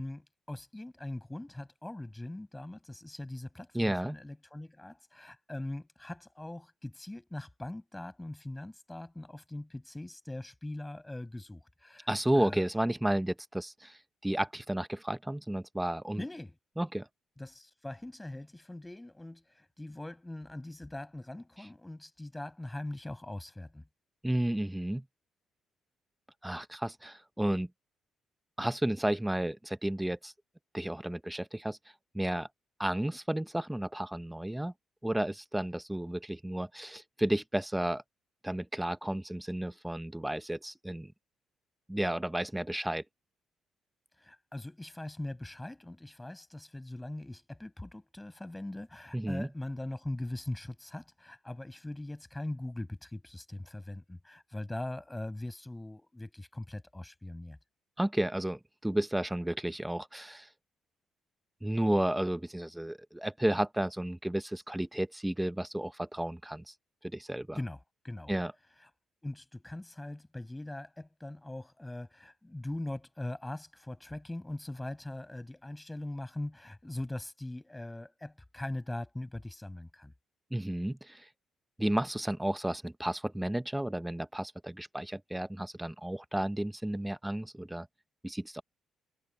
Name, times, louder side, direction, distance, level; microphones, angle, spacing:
voice 1, 0.0-12.1 12.4-12.7 16.1-16.5 17.4-23.8 44.2-57.6 67.5-68.3 69.2-80.1, left 1 dB, 10° left, 5.6 m, -41 dB
voice 2, 3.7-4.1 12.1-16.2 16.8-17.1 24.2-25.0 26.4-27.7 28.6-30.3 30.7-31.8 32.1-32.5 32.8-34.7 35.0-38.0 38.4-41.1 41.9-43.0 49.1-49.5 58.0-60.5 61.6-66.7 67.0-67.6 68.3-68.5 80.5-81.3 81.8-87.9 88.2-88.6, right 1 dB, 5° right, 1.0 m, -32 dB
cardioid pair, 90°, 0 cm